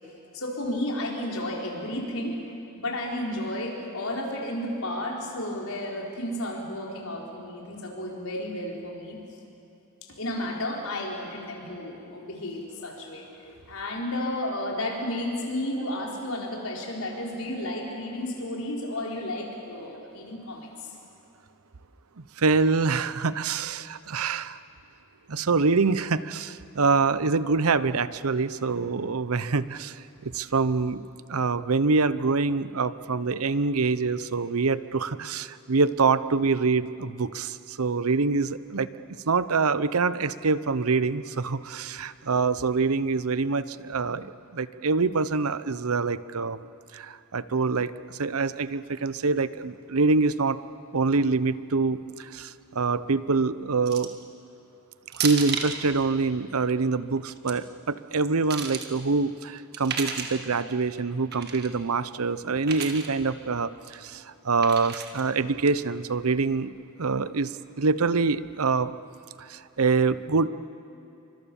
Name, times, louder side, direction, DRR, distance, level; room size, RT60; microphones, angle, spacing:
voice 1, 0.3-2.4 2.8-9.2 10.0-20.9, left 1 dB, 75° left, -1 dB, 4.7 m, -32 dB
voice 2, 22.2-24.6 25.3-31.0 31.3-46.6 46.9-50.6 50.9-54.1 55.1-66.7 67.0-68.9 69.4-70.5, right 4 dB, 90° right, 15 dB, 0.8 m, -25 dB
sound 1, 53.9-54.2 55.1-55.8 57.2-57.5 58.1-58.9 59.7-60.4 61.3-61.7 62.6-63.1 64.6-65.2, right 7 dB, 45° right, 1.8 m, -33 dB
28.5 x 25.0 x 7.1 m, 2.8 s
head